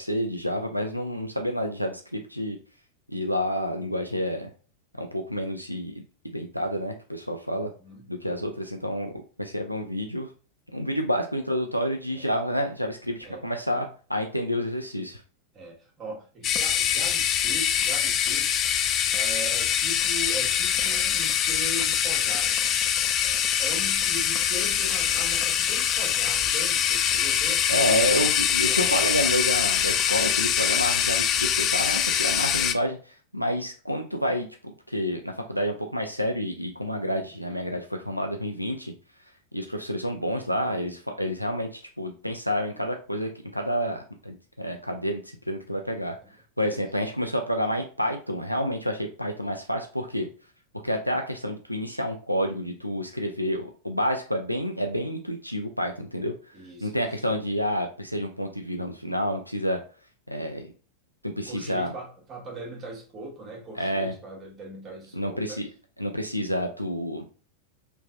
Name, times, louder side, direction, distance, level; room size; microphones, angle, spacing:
voice 1, 0.0-2.6 3.1-4.5 4.9-7.7 8.1-9.1 9.4-10.3 10.7-15.2 27.7-38.9 39.5-46.2 46.6-50.3 50.8-56.3 56.8-59.8 60.3-60.7 61.2-61.9 63.8-64.1 65.1-65.7 66.0-67.2, equal, 90° right, 0.4 m, -29 dB
voice 2, 7.5-8.1 12.1-12.3 13.2-13.4 13.7-13.9 15.5-18.7 19.1-22.8 23.2-28.2 28.6-29.0 37.5-37.6 46.2-46.3 46.6-46.8 56.5-57.1 61.3-65.6, right 2 dB, 30° right, 1.4 m, -40 dB
sound 1, 16.4-32.7, left 9 dB, 30° left, 0.3 m, -24 dB
3.3 x 3.1 x 2.4 m
figure-of-eight pair, 90°, 0 cm